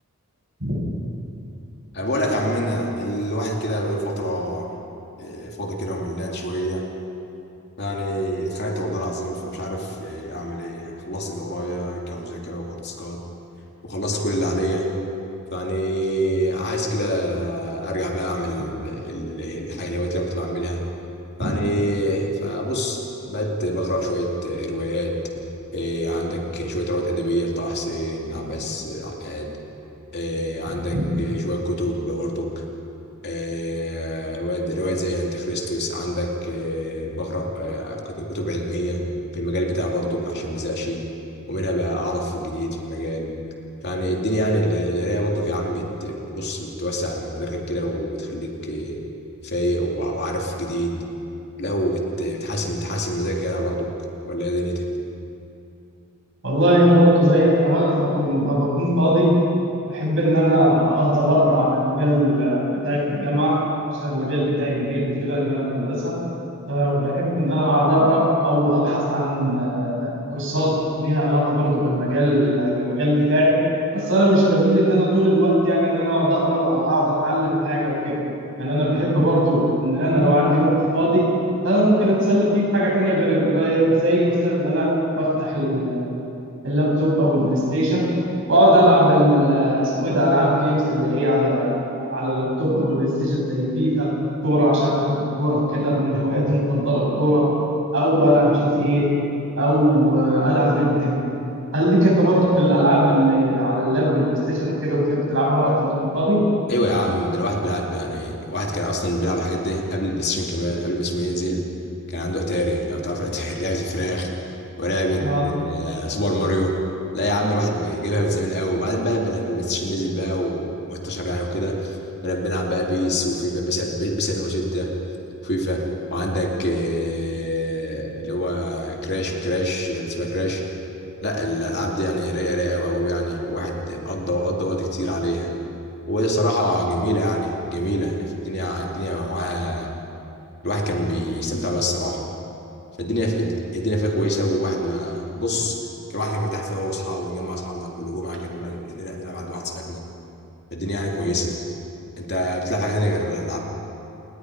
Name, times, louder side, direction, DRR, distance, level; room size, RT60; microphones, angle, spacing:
voice 1, 1.9-4.7 5.2-6.9 7.8-13.2 13.8-14.9 15.5-20.8 21.4-25.1 25.7-29.5 30.1-32.6 33.2-39.0 39.3-41.1 41.5-43.3 43.8-49.0 49.4-51.0 51.6-53.9 54.2-54.8 106.7-111.6 112.1-116.8 117.1-122.0 122.2-124.9 125.4-125.8 126.1-130.6 131.2-135.5 136.1-139.9 140.6-142.3 143.0-145.8 146.1-150.0 150.7-151.5 152.2-153.6, equal, 50° left, 0 dB, 2.7 m, -26 dB
voice 2, 56.4-59.3 59.9-63.5 64.0-66.1 66.7-70.7 71.0-73.5 73.9-78.1 78.6-81.2 81.6-86.1 86.6-88.0 88.5-94.1 94.4-97.5 97.9-99.1 99.6-101.2 101.7-106.4 115.2-115.4, equal, 60° right, -3 dB, 6.8 m, -19 dB
29.0 x 19.5 x 4.9 m, 2.8 s
head